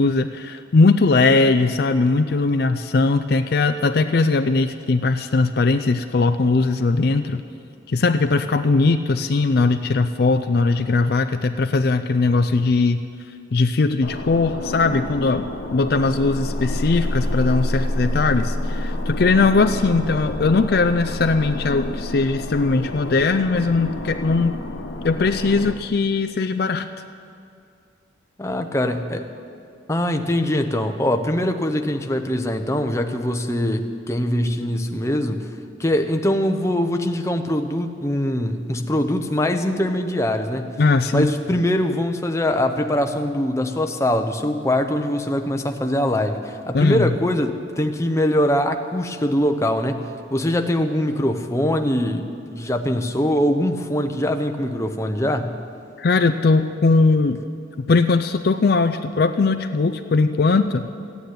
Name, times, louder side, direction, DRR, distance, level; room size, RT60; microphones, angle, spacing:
voice 1, 0.0-7.4 7.9-13.0 13.5-24.5 25.0-26.9 40.8-41.3 46.7-47.1 56.0-57.4 57.8-60.9, left 3 dB, 55° left, 9 dB, 0.4 m, -19 dB
sound 1, 14.0-25.7, left 1 dB, 80° left, 1.2 m, -28 dB
voice 2, 28.4-29.3 29.9-35.5 35.8-40.7 41.1-50.0 50.3-55.6, left 1 dB, 15° left, 5 dB, 0.7 m, -22 dB
15.0 x 9.1 x 9.5 m, 2.5 s
head